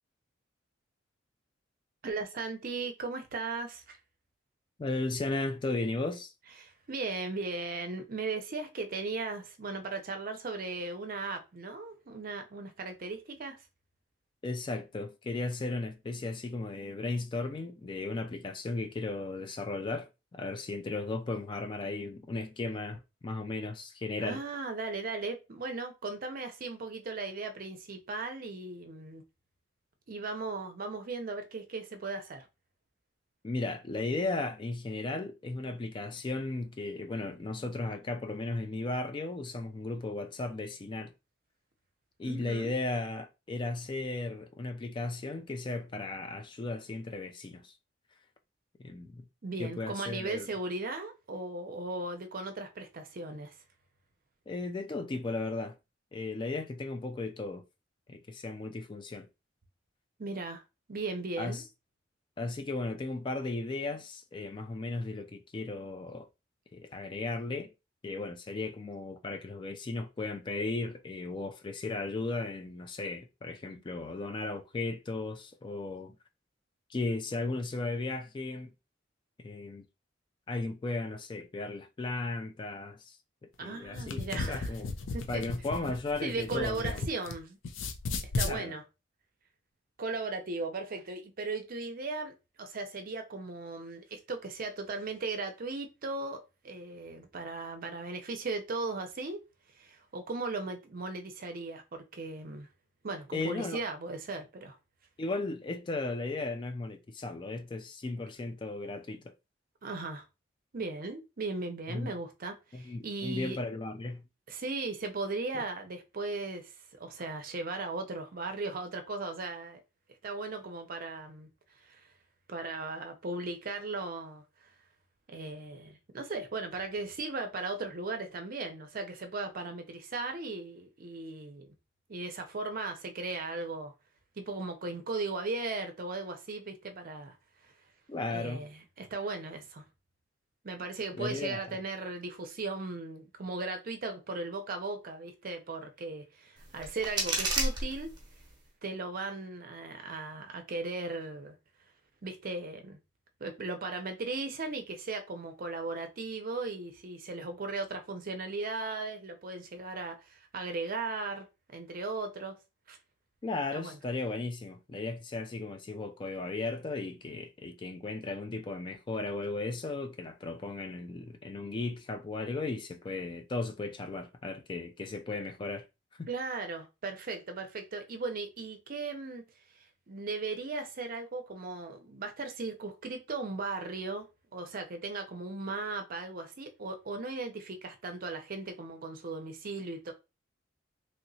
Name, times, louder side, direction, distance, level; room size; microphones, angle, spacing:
voice 1, 2.0-4.0 6.6-13.6 24.2-29.2 30.1-32.5 42.2-42.7 49.4-53.5 60.2-60.6 60.9-61.6 83.6-84.7 85.1-85.4 86.2-87.6 88.2-88.8 90.0-99.4 99.8-102.7 103.0-104.8 109.8-110.2 110.7-113.6 114.5-116.7 117.0-119.8 120.2-121.5 121.8-122.1 122.5-124.4 125.3-131.7 132.1-133.9 134.4-137.4 138.3-139.8 140.6-148.1 148.8-151.6 152.2-153.0 153.4-161.5 161.7-162.5 162.9-163.0 163.7-164.0 176.3-179.4 180.1-184.3 184.5-190.1, right 3 dB, 50° right, 0.6 m, -37 dB
voice 2, 4.8-6.3 14.4-24.4 33.4-41.1 42.2-47.7 48.8-49.2 49.6-50.5 54.5-55.8 56.1-57.6 58.1-59.3 61.4-61.6 62.4-66.3 66.7-67.7 68.0-76.2 76.9-78.7 79.4-79.8 80.5-83.2 83.6-84.9 85.3-87.0 88.4-88.7 103.3-103.8 105.2-109.3 111.9-112.2 112.7-114.3 115.5-115.6 138.1-138.7 141.1-141.6 163.4-175.8 176.1-176.3, left 2 dB, 25° left, 0.3 m, -36 dB
sound 1, 83.8-87.3 87.6-88.6, left 3 dB, 85° left, 0.5 m, -35 dB
sound 2, 146.6-148.6, right 2 dB, 25° right, 0.9 m, -32 dB
3.1 x 2.9 x 2.6 m
head